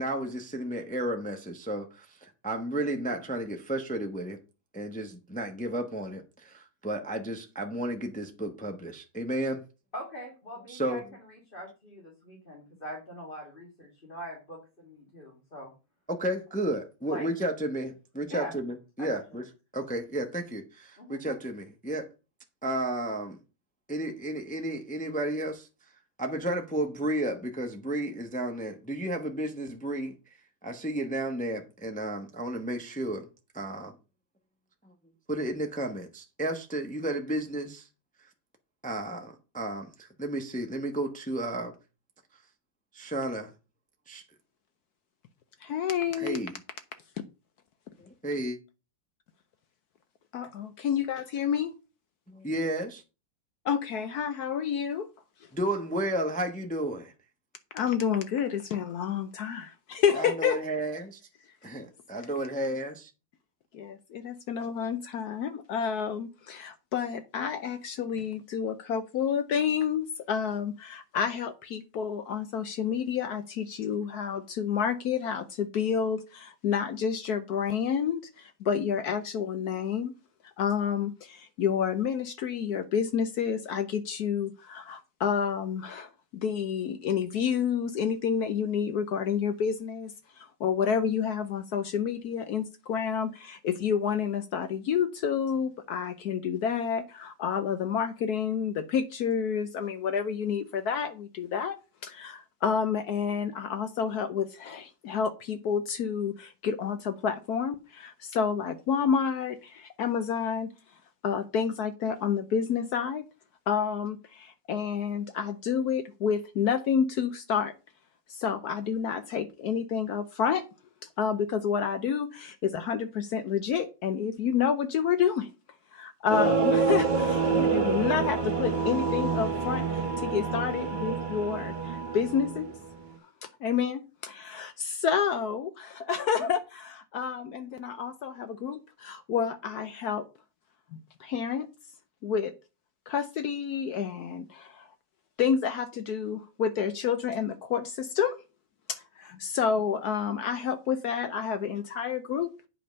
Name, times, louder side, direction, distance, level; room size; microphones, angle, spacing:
voice 1, 0.0-4.4 4.7-9.6 10.7-11.0 16.1-19.4 19.7-22.1 22.6-23.4 23.9-25.7 26.2-30.2 30.6-33.3 33.5-33.9 35.3-37.9 38.8-41.7 42.9-43.5 44.1-44.2 46.2-46.5 48.0-48.6 52.3-53.0 55.5-57.1 60.1-61.2 61.6-63.0, right 1 dB, 10° left, 0.5 m, -32 dB
voice 2, 9.9-15.7 17.1-17.3 18.3-18.5 19.0-19.2 21.0-21.2, equal, 30° left, 2.0 m, -42 dB
voice 3, 45.6-46.4 50.3-51.7 53.6-55.1 57.7-60.6 63.7-80.1 80.6-86.1 86.4-101.8 102.0-110.7 111.2-113.2 113.7-117.7 118.3-120.6 121.2-125.5 125.9-129.8 130.2-132.7 133.6-140.2 141.2-141.7 142.2-142.5 143.1-144.9 145.4-148.4 148.9-152.7, left 7 dB, 70° left, 1.0 m, -29 dB
sound 1, 126.3-132.9, right 5 dB, 25° right, 1.4 m, -27 dB
8.6 x 5.3 x 5.2 m
omnidirectional pair, 2.1 m